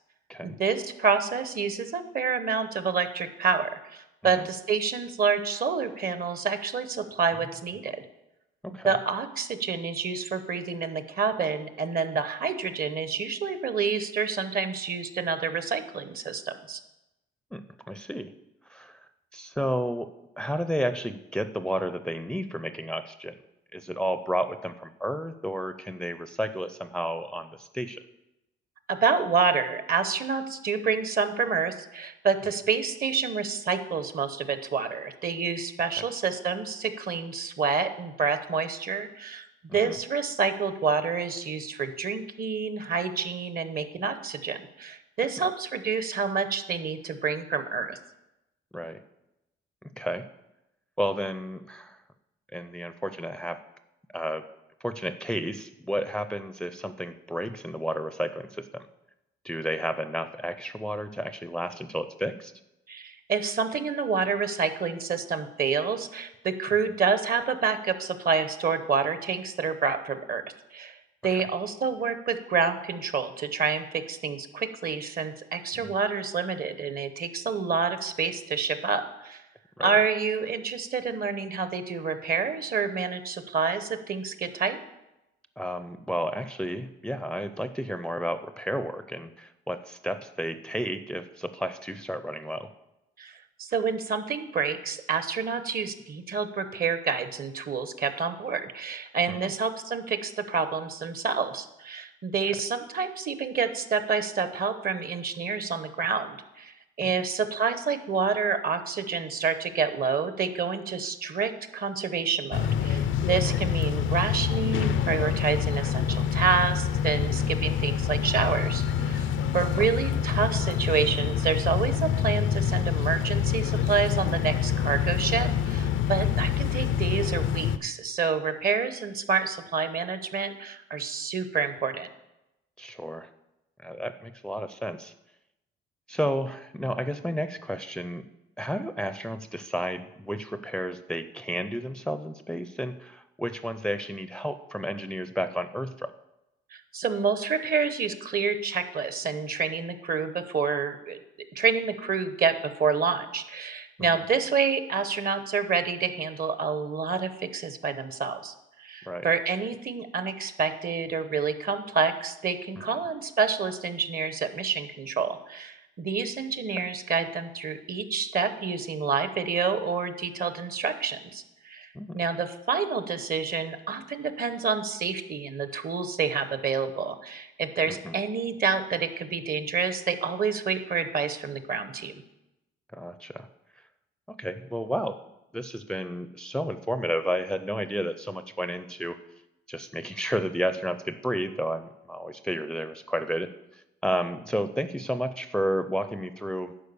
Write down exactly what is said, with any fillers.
Okay. This process uses a fair amount of electric power, but the Hmm. station's large solar panels actually supply what's needed. The Okay. oxygen is used for breathing in the cabin, and then the hydrogen is usually released or sometimes used in other recycling systems. Hmm, I see. So, how do they actually get the water that they need for making oxygen? Is it all brought with them from Earth, or can they recycle it somehow on the station? About water, astronauts do bring some from Earth, but the Mhm. space station recycles most of its water. They use Okay. special systems to clean sweat and breath moisture. Hmm. This recycled water is used for drinking, hygiene, and making oxygen. This Hmm. helps reduce how much they need to bring from Earth. Right. Okay. Well, then, in the unfortunate hap- uh, fortunate case, what happens if something breaks in the water recycling system? Do they have enough extra water to actually last until it's fixed? If something in the water recycling system fails, the crew Mhm. does have a backup supply of stored water tanks that are brought from Earth. They Okay. also work with ground control to try and fix things quickly since extra Mhm. water is limited and it takes a lot of space to ship up. Right. Are you interested in learning how they do repairs or manage supplies if things get tight? Um, well, actually, yeah, I'd like to hear more about repair work and what steps they take if supplies do start running low. So, when something breaks, astronauts use detailed repair guides and tools kept on board, and Hmm. this helps them fix the problems themselves. They Okay. sometimes even get step by step help from engineers on the ground. Mm. If supplies like water or oxygen start to get low, they go into strict conservation mode. This can mean rationing, prioritizing essential tasks, and skipping things like showers. For really tough situations, there's always a plan to send emergency supplies on the next cargo ship, but that can take days or weeks. So, repairs and smart supply management are super important. Sure. Uh, that makes a lot of sense. So, now I guess my next question, how do astronauts decide which repairs they can do themselves in space and which ones they actually need help from engineers back on Earth from? So most repairs use clear checklists and training the crew before uh, training the crew get before launch. Now, Hmm. this way astronauts are ready to handle a lot of fixes by themselves. Right. For anything unexpected or really complex, they can call Hmm. on specialist engineers at Mission Control. These Okay. engineers guide them through each step using live video or detailed instructions. Hmm. Now, the final decision often depends on safety and the tools they have available. If there's Hmm. any doubt that it could be dangerous, they always wait for advice from the ground team. Gotcha. Okay. Well, wow. This has been so informative. I had no idea that so much went into just making sure that the astronauts could breathe, though I'm I always figured there was quite a bit. Um, so thank you so much for walking me through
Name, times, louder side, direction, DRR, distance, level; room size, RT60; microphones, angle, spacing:
voice 1, 0.4-8.0 8.8-16.8 28.9-39.5 39.7-48.0 62.9-70.4 70.7-71.0 71.2-79.4 79.8-84.8 93.2-132.1 146.7-151.2 151.5-158.5 158.8-171.9 172.1-182.1, right 5 dB, 50° right, 11 dB, 0.9 m, -28 dB
voice 2, 8.6-9.0 17.5-17.6 17.9-18.3 18.7-19.0 19.3-20.1 20.4-23.3 23.7-28.0 39.7-40.0 45.3-45.4 48.7-49.0 49.8-50.3 51.0-52.0 52.5-53.6 54.1-54.4 54.8-58.8 59.4-62.5 71.3-71.4 75.8-75.9 79.8-80.0 85.6-92.7 99.3-99.5 107.0-107.1 113.5-113.6 119.8-119.9 126.4-126.5 132.8-133.3 133.8-135.1 136.1-138.2 138.6-146.1 154.1-154.2 159.1-159.3 162.8-162.9 171.9-172.1 177.9-178.1 182.9-183.5 184.4-185.2 185.5-189.2 189.7-196.7, equal, 5° left, 9 dB, 0.5 m, -32 dB
sound 1, 112.5-127.8, left 8 dB, 75° left, 0.6 m, -26 dB
11.0 x 4.8 x 6.9 m, 0.91 s
cardioid pair, 90°, 20 cm